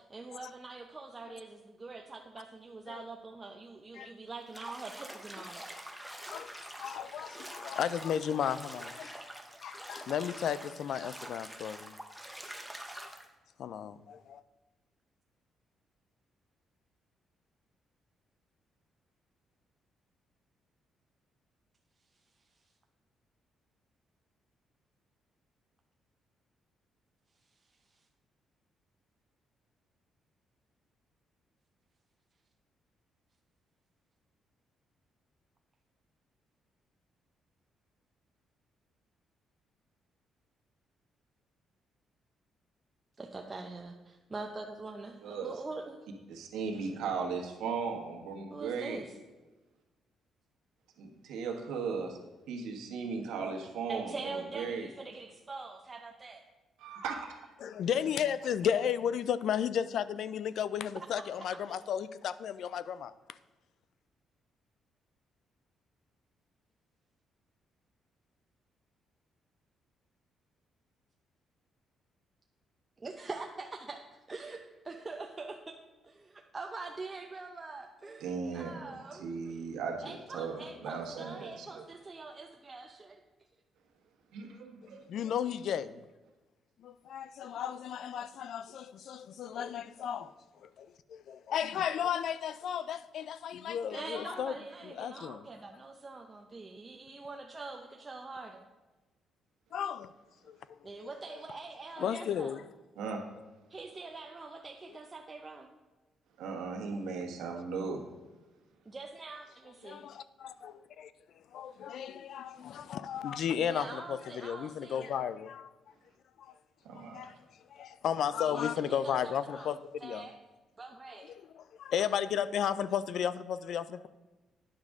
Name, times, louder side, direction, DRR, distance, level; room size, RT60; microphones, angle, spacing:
voice 1, 0.0-5.6 27.9-28.0 43.2-46.0 48.5-49.1 53.9-56.4 60.9-61.1 61.7-61.8 73.0-75.7 76.0-79.7 80.0-83.2 93.9-98.6 100.8-102.6 103.7-105.7 108.8-110.1 113.6-115.1 118.4-119.7 120.0-120.4 120.8-121.3, right 3 dB, 25° right, 2 dB, 0.6 m, -44 dB
Bathtub (filling or washing), 4.5-13.3, right 1 dB, ahead, 0.9 m, -46 dB
voice 2, 6.8-9.1 9.6-11.9 13.0-13.1 13.6-14.4 57.6-63.1 85.1-86.0 86.8-90.3 90.6-94.5 94.8-95.4 99.7-100.1 100.4-101.1 102.0-102.6 109.8-115.7 116.4-116.5 116.9-117.4 117.7-119.8 120.0-120.3 121.3-124.1, left 9 dB, 70° left, 16 dB, 0.3 m, -34 dB
voice 3, 45.2-45.5 46.3-49.0 51.0-52.2 52.5-54.9 56.8-57.4 78.2-78.7 79.1-81.8 84.3-85.0 103.0-103.2 106.4-108.0 116.8-117.3, right 5 dB, 85° right, 2 dB, 1.2 m, -37 dB
9.5 x 6.4 x 3.6 m, 1.2 s
cardioid pair, 90°, 0 cm